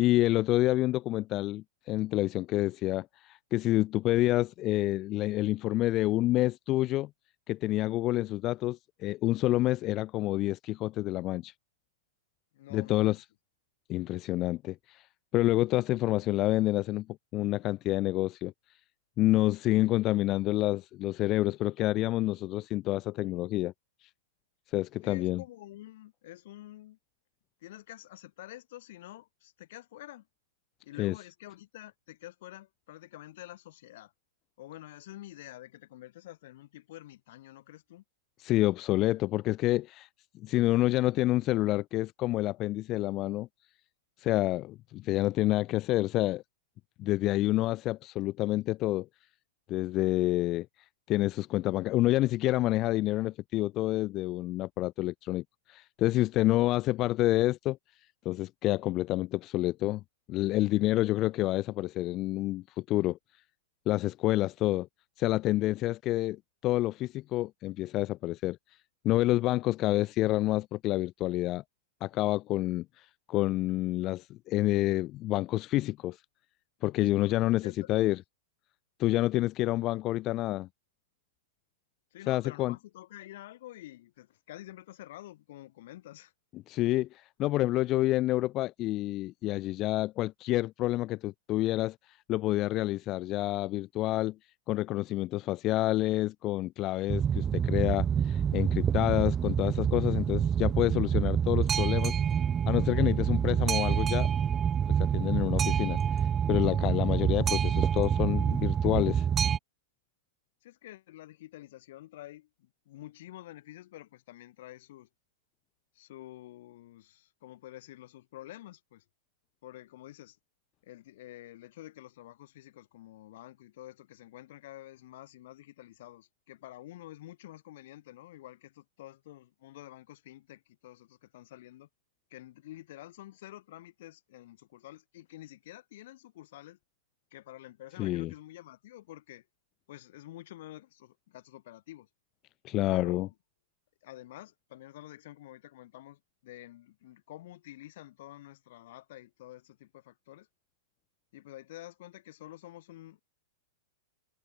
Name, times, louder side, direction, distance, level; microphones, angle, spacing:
voice 1, 0.0-7.1 7.5-11.5 12.7-13.2 13.9-15.1 15.3-17.1 17.3-18.5 19.2-23.7 24.0-24.1 24.7-25.4 31.0-31.1 38.4-40.1 40.3-43.5 44.2-46.4 47.0-49.1 49.7-50.7 51.1-57.8 58.3-60.0 60.3-63.2 63.9-64.9 65.2-68.6 69.0-71.6 72.0-76.2 76.8-78.2 79.0-80.7 82.3-82.7 86.7-94.4 94.7-102.1 102.7-104.3 105.0-109.3 138.0-138.3 142.6-143.3, left 16 dB, 30° left, 1.8 m, -28 dB
voice 2, 12.5-13.2 25.0-27.0 27.6-30.3 30.8-34.1 34.6-38.0 77.0-78.2 82.1-86.3 110.6-115.1 116.0-119.0 119.6-120.4 120.8-131.9 132.3-136.8 137.3-139.4 139.9-142.1 142.9-143.3 144.0-150.5 151.3-153.2, left 15 dB, 60° left, 6.9 m, -48 dB
Boat Water vehicle, 97.1-109.6, right 8 dB, 20° right, 0.4 m, -27 dB
hypercardioid pair, 140°, 0 cm